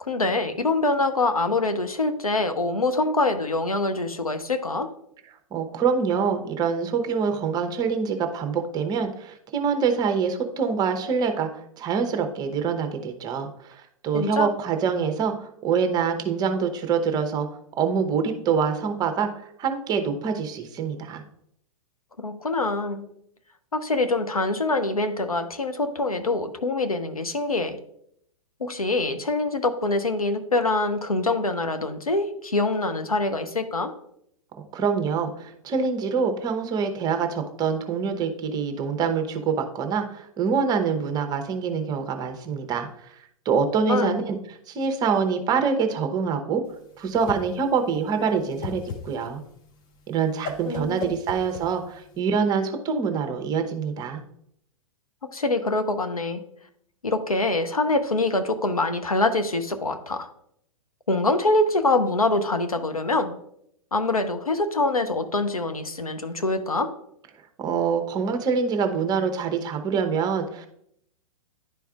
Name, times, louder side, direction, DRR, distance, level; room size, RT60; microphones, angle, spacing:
voice 1, 0.0-4.9 14.1-14.5 22.2-23.1 23.7-27.8 28.6-33.9 43.9-44.2 50.6-51.2 55.2-56.4 57.0-60.3 61.1-63.4 63.9-66.9, left 2 dB, 85° left, 9 dB, 0.7 m, -24 dB
voice 2, 5.5-11.5 11.8-17.5 17.8-19.3 19.6-21.2 34.7-43.1 43.4-44.4 44.7-46.6 47.0-49.4 50.1-54.2 67.6-70.7, right 6 dB, 20° right, 6 dB, 0.8 m, -25 dB
Whoosh swoosh swish, 46.7-52.2, left 4 dB, 25° left, 0.7 m, -38 dB
10.5 x 4.5 x 2.4 m, 0.72 s
figure-of-eight pair, 105°, 18 cm